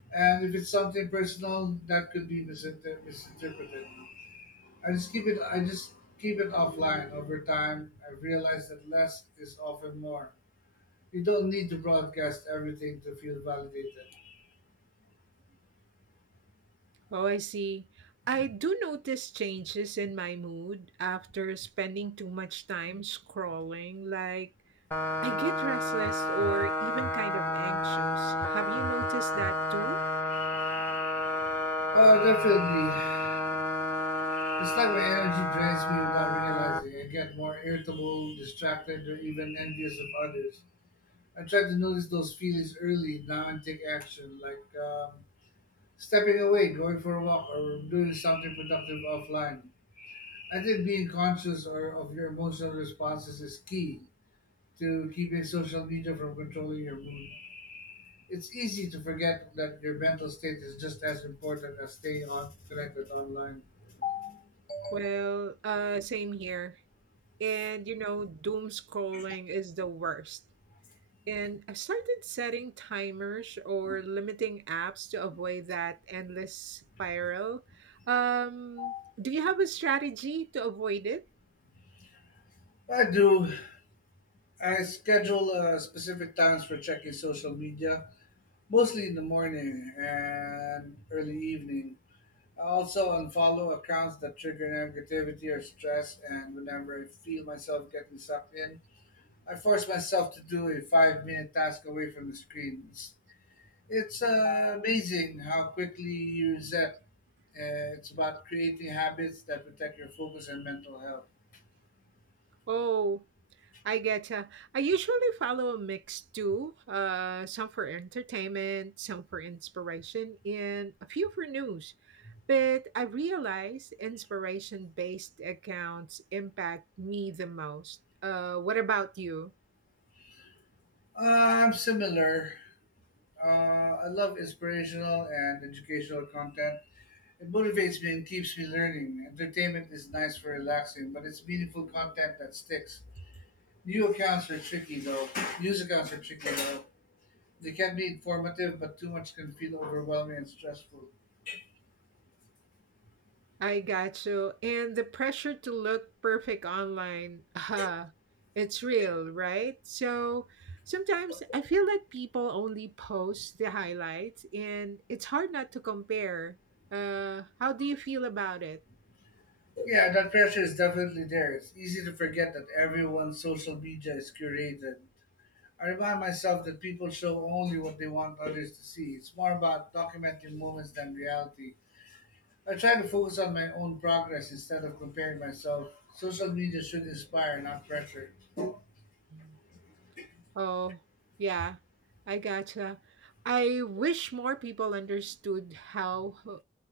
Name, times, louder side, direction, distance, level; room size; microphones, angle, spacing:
voice 1, 0.0-10.3 11.1-14.3 30.3-33.6 34.3-40.6 41.3-45.2 46.0-49.6 50.0-54.1 54.8-63.6 64.0-64.4 64.7-65.2 69.1-69.2 73.8-74.0 78.8-79.1 82.9-83.8 84.6-88.1 88.7-91.9 92.6-98.8 99.5-103.1 103.9-107.0 107.5-111.2 130.3-130.5 131.1-132.7 133.4-136.8 137.4-143.0 143.8-146.9 147.6-151.1 151.5-151.6 157.8-157.9 159.0-159.1 169.8-175.1 175.8-181.7 182.0-182.2 182.7-188.3 188.6-188.8 190.2-190.3, left 2 dB, 45° left, 0.9 m, -31 dB
voice 2, 17.1-17.9 18.3-24.5 25.2-30.0 64.9-66.8 67.4-70.4 71.3-81.2 112.7-113.2 113.8-121.9 122.5-128.0 128.2-129.5 153.6-158.1 158.6-160.5 160.9-166.6 166.9-168.8 189.3-189.6 190.6-191.0 191.4-191.8 192.3-196.6, right 6 dB, 80° right, 0.4 m, -33 dB
sound 1, 24.9-36.8, left 2 dB, 10° left, 0.6 m, -31 dB
2.7 x 2.2 x 3.7 m
head